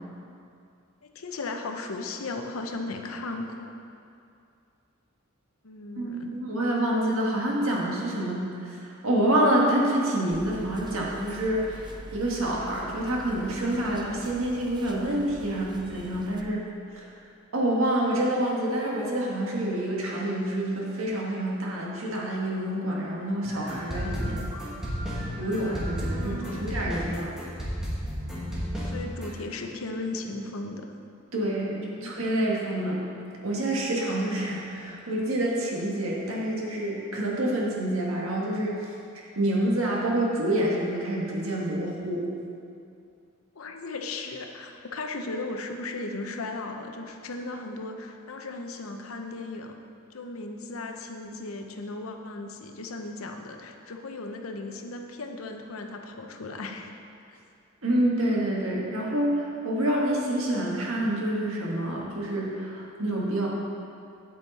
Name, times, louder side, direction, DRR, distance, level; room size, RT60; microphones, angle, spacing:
voice 1, 1.0-3.7 5.6-6.3 25.9-26.6 28.8-30.9 31.6-32.2 43.5-49.8 50.1-56.9 57.3-57.4, left 2 dB, 80° left, 4 dB, 0.8 m, -36 dB
voice 2, 6.0-11.8 12.1-16.6 16.9-17.0 17.5-24.5 25.4-26.3 26.6-27.3 31.3-33.0 33.4-38.7 39.3-42.3 57.8-63.5, right 1 dB, 75° right, -3 dB, 1.7 m, -27 dB
sound 1, 10.3-16.4, right 1 dB, 20° right, 0.5 m, -44 dB
sound 2, 23.4-29.3, equal, 5° right, 1.9 m, -32 dB
8.6 x 8.2 x 4.2 m, 2.5 s
head